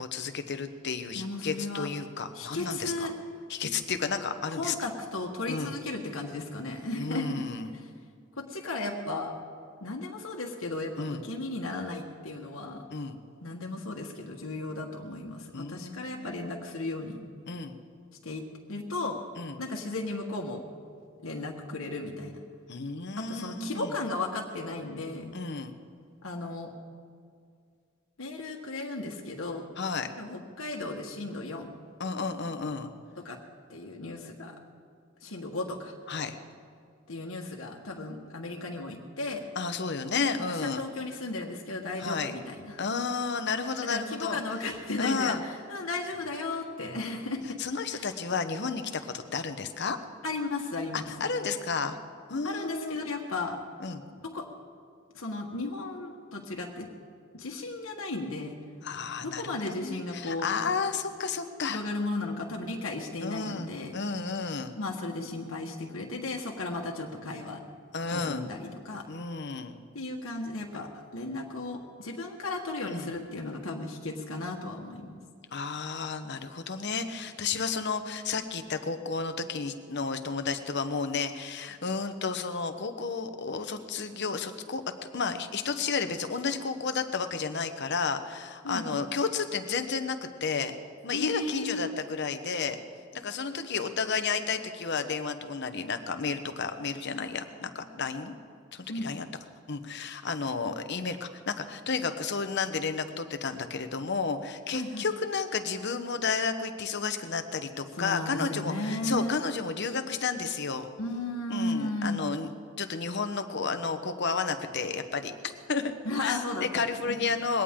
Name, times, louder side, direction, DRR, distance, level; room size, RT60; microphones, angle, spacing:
voice 1, 0.0-3.1 3.5-4.7 5.5-5.7 7.0-7.7 11.0-11.2 12.9-13.2 15.5-16.4 17.5-17.8 19.4-19.6 22.7-23.9 25.3-25.7 29.8-30.1 32.0-32.9 36.1-36.4 39.6-40.8 42.0-42.3 42.8-44.4 45.0-45.4 47.6-50.0 50.9-52.0 52.3-53.0 53.8-54.0 58.8-59.4 59.7-61.8 63.2-63.7 63.9-64.7 67.9-68.4 69.1-69.8 72.9-73.1 75.5-84.8 85.1-90.7 91.0-92.8 93.1-98.3 98.7-99.2 99.7-110.9 111.5-112.5 112.8-115.3 115.7-115.9 116.2-117.6, left 5 dB, 55° left, 8 dB, 1.1 m, -32 dB
voice 2, 1.1-1.9 2.3-3.1 4.6-7.4 7.7-7.9 8.4-9.3 9.8-12.8 13.4-17.2 18.2-19.2 19.6-20.6 21.2-22.4 23.2-25.3 26.2-26.7 28.2-29.7 30.2-31.7 33.2-33.4 33.7-34.5 35.2-35.9 37.1-39.4 40.5-42.8 43.9-47.6 47.9-48.1 50.2-51.3 52.4-53.6 54.3-54.4 55.1-56.9 57.3-58.6 59.2-60.5 61.7-63.9 64.8-67.6 68.0-69.0 69.9-75.2 88.6-89.0 91.1-91.8 98.9-99.1 104.7-105.0 107.9-109.4 111.0-112.3 116.0-117.2, left 2 dB, 85° left, 0 dB, 1.5 m, -35 dB
21.5 x 17.5 x 3.8 m, 2.2 s
head